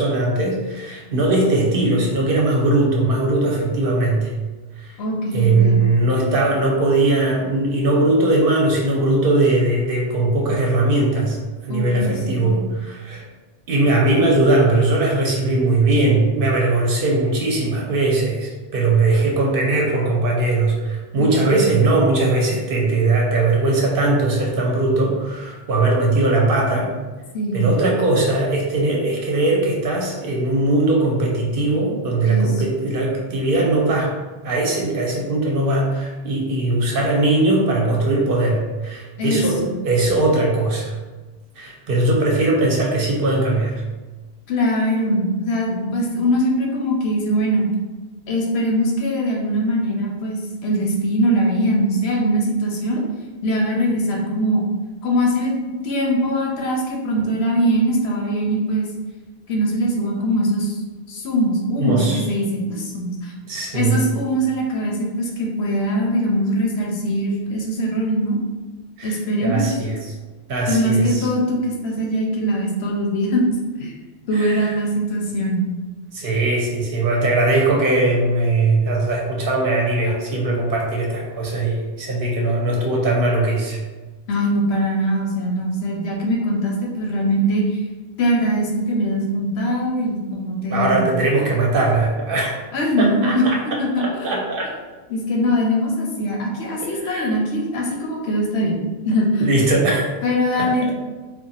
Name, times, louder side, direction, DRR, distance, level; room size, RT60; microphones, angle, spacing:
voice 1, 0.0-4.3 4.8-4.9 5.3-11.4 11.6-13.2 13.7-26.9 27.5-34.1 34.4-40.9 41.6-43.8 61.8-62.2 63.5-64.0 69.0-70.1 70.5-71.3 74.3-74.7 76.1-83.8 90.7-92.5 93.0-93.6 94.0-94.7 96.9-97.3 99.4-100.0 100.6-100.7, right 2 dB, 60° right, -2 dB, 0.8 m, -20 dB
voice 2, 5.0-5.8 11.7-12.6 21.2-21.8 27.3-27.7 32.2-32.5 39.2-39.7 44.5-47.7 48.3-53.0 53.4-54.7 55.0-58.9 59.5-60.8 61.1-63.3 63.7-68.4 69.0-69.7 70.7-73.4 73.8-73.9 74.3-75.6 84.3-87.8 88.2-91.0 92.7-93.4 93.8-94.4 95.1-98.8 99.0-99.5 100.2-100.9, equal, 75° left, -1 dB, 0.9 m, -22 dB
2.7 x 2.2 x 3.8 m, 1.3 s
omnidirectional pair, 1.1 m